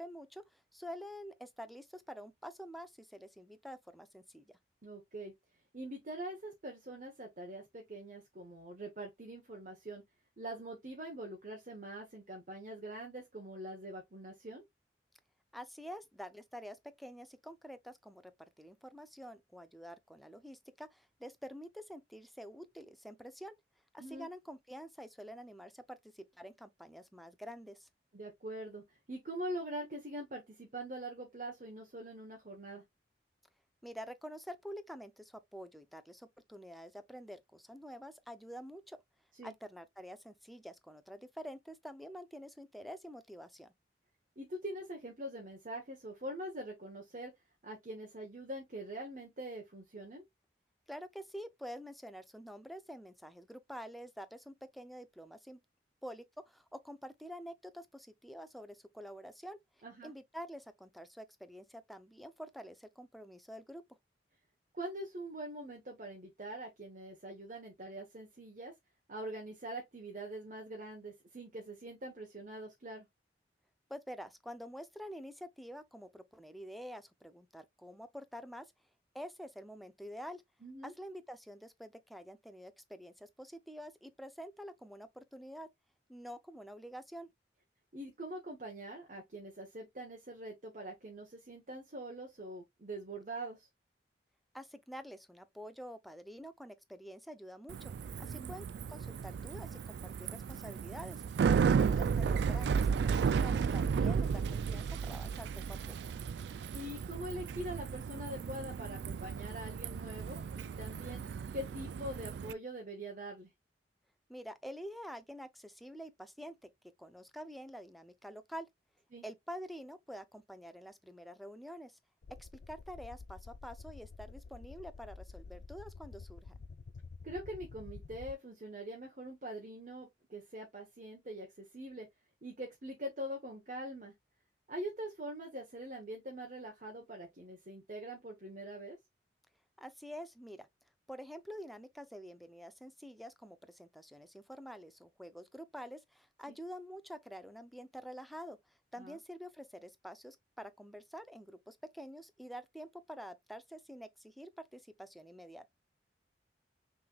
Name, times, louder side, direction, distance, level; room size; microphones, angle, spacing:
voice 1, 0.0-4.6 15.5-23.5 23.9-27.9 33.8-39.0 39.4-43.7 50.9-55.6 56.0-59.6 60.0-63.8 73.9-78.7 79.1-80.4 80.8-85.7 86.1-87.3 94.5-97.9 98.2-101.2 101.6-106.0 114.3-116.6 117.0-118.7 119.2-122.0 122.4-126.5 139.8-140.7 141.1-155.6, equal, ahead, 0.5 m, -48 dB
voice 2, 4.8-5.3 5.7-10.0 10.4-14.6 24.0-24.3 28.1-32.8 39.3-39.5 44.4-47.3 47.6-50.2 59.8-60.1 64.7-68.7 69.1-73.1 80.6-80.9 87.9-93.7 98.2-98.5 106.7-111.2 111.5-113.5 119.1-119.2 127.2-132.1 132.4-134.1 134.7-139.0 146.5-146.6 149.0-149.2, right 1 dB, 45° right, 1.1 m, -44 dB
Bicycle, 97.7-112.5, right 6 dB, 70° right, 0.3 m, -34 dB
sound 1, 122.2-128.3, left 4 dB, 85° left, 0.5 m, -50 dB
5.8 x 3.4 x 2.3 m
head